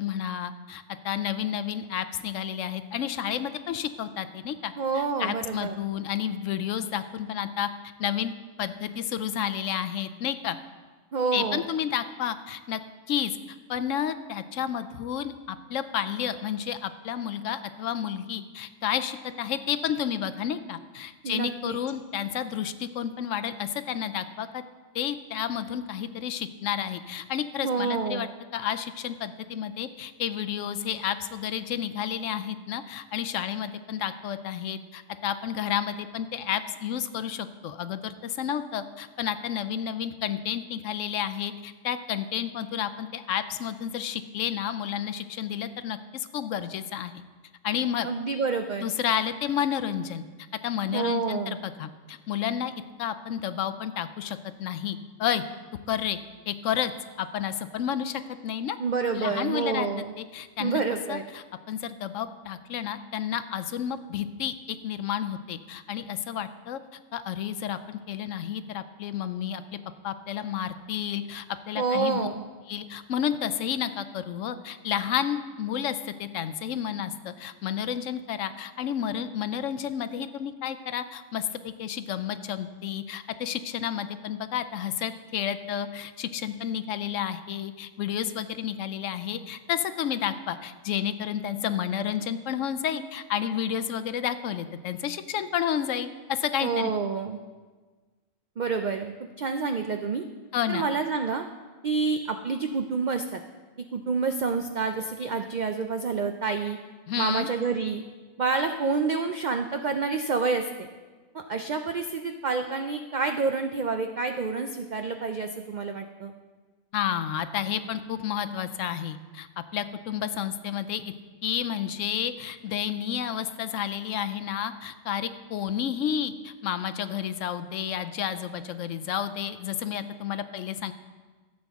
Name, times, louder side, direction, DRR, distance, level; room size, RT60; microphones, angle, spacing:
voice 1, 0.0-7.7 8.0-8.3 8.6-10.6 11.3-12.8 13.1-24.6 24.9-28.3 28.5-47.2 47.6-48.1 48.8-50.2 50.6-52.7 53.0-55.4 55.9-56.2 56.5-56.9 57.2-58.8 59.1-59.9 60.2-60.8 61.1-66.8 67.1-69.6 70.0-72.3 72.7-96.9 100.5-100.9 107.1-107.5 116.9-121.1 121.4-130.9, left 9 dB, 75° left, 11 dB, 0.9 m, -31 dB
voice 2, 4.8-5.7 11.1-11.6 21.2-21.8 27.6-28.3 48.0-48.9 50.9-51.6 58.8-60.1 60.6-61.2 71.8-72.4 96.6-97.4 98.6-100.2 100.7-101.4 101.8-103.4 103.9-106.8 107.2-108.0 108.4-110.9 111.3-116.3, right 4 dB, 75° right, 6 dB, 0.4 m, -28 dB
15.5 x 7.7 x 3.5 m, 1.4 s
omnidirectional pair, 1.4 m